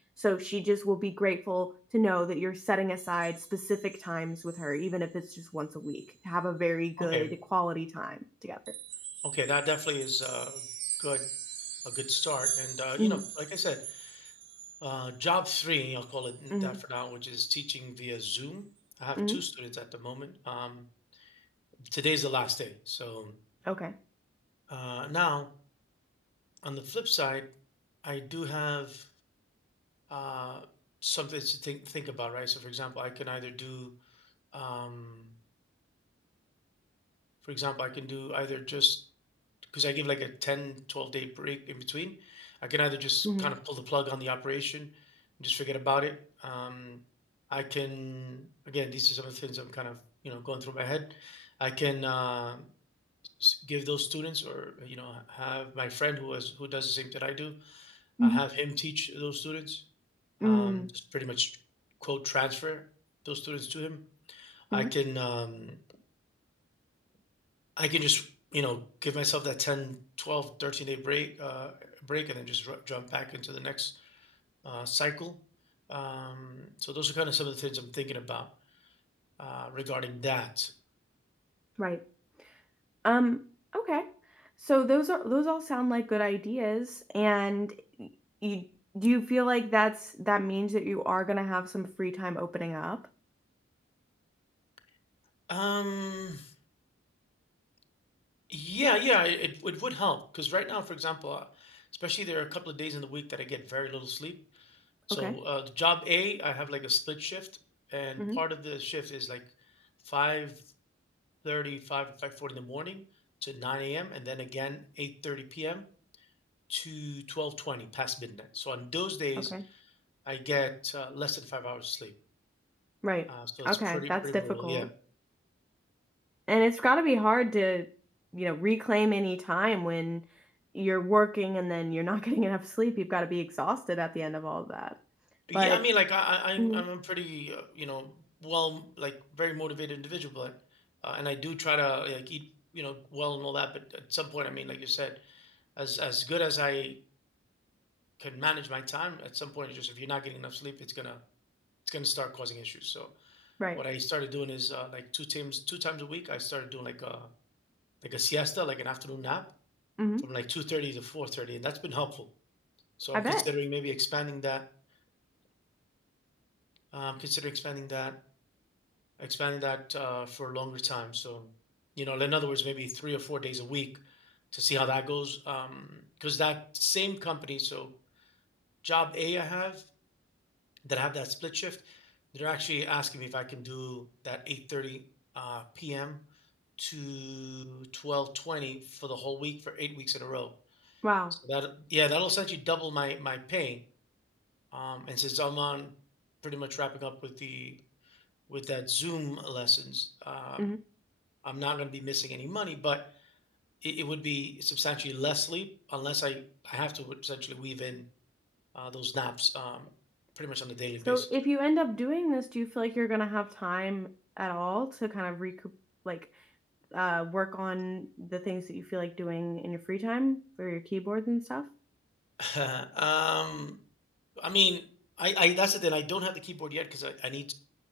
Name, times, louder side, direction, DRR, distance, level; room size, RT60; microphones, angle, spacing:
voice 1, 0.2-8.6 13.0-13.2 16.5-16.8 19.2-19.4 23.6-23.9 43.2-43.5 58.2-58.4 60.4-60.9 64.7-64.9 81.8-82.0 82.4-82.6 83.0-83.4 83.7-84.1 84.6-88.1 88.4-88.7 88.9-93.0 105.2-105.3 108.2-108.4 119.5-119.6 123.0-123.3 123.6-124.9 126.5-127.9 128.3-130.2 130.7-135.0 135.5-135.8 136.6-136.8 153.6-153.8 160.0-160.3 163.1-163.5 191.0-191.3 200.6-200.8 211.1-214.1 214.4-215.7 216.1-216.5 216.9-221.7, equal, 5° right, 6 dB, 0.4 m, -30 dB
sound 1, 3.0-4.1 4.4-4.9 5.2-5.4 5.9-6.1 8.7-15.2 15.5-16.7 17.0-17.1 17.3-17.6 18.1-18.2, right 12 dB, 70° right, 0.9 m, -40 dB
voice 2, 9.3-10.6 11.0-11.2 11.8-14.3 14.8-18.6 19.0-20.8 21.2-21.3 21.8-23.3 24.7-25.5 26.6-27.4 28.0-29.1 30.1-30.7 31.0-33.9 34.5-35.3 37.5-39.0 39.7-44.9 45.4-46.1 46.4-47.0 47.5-50.0 50.2-52.7 53.4-59.8 60.4-60.8 61.1-61.5 62.0-62.8 63.2-64.0 64.3-65.8 67.8-68.2 68.5-74.1 74.6-75.3 75.9-78.5 79.4-80.7 95.5-96.5 98.5-104.3 105.1-107.5 107.9-109.4 110.1-110.5 111.4-113.0 113.4-115.8 116.7-119.8 120.3-122.1 123.3-124.9 135.5-138.1 138.4-140.5 141.0-142.4 142.7-145.5 145.8-146.9 148.2-151.2 151.9-153.1 153.3-153.4 153.8-157.3 158.1-159.4 160.2-162.2 163.0-164.6 166.9-168.1 169.2-171.5 172.0-173.9 174.5-177.9 178.8-179.8 180.8-182.0 182.3-185.0 185.3-186.2 186.8-190.5 191.5-193.8 194.7-195.9 196.4-197.8 198.5-200.6 201.4-203.0 203.8-208.0 208.7-209.9 210.4-211.3 222.4-223.8 224.4-224.8 225.2-227.5, left 4 dB, 30° left, 9 dB, 1.1 m, -33 dB
10.5 x 6.3 x 6.6 m, 0.41 s
head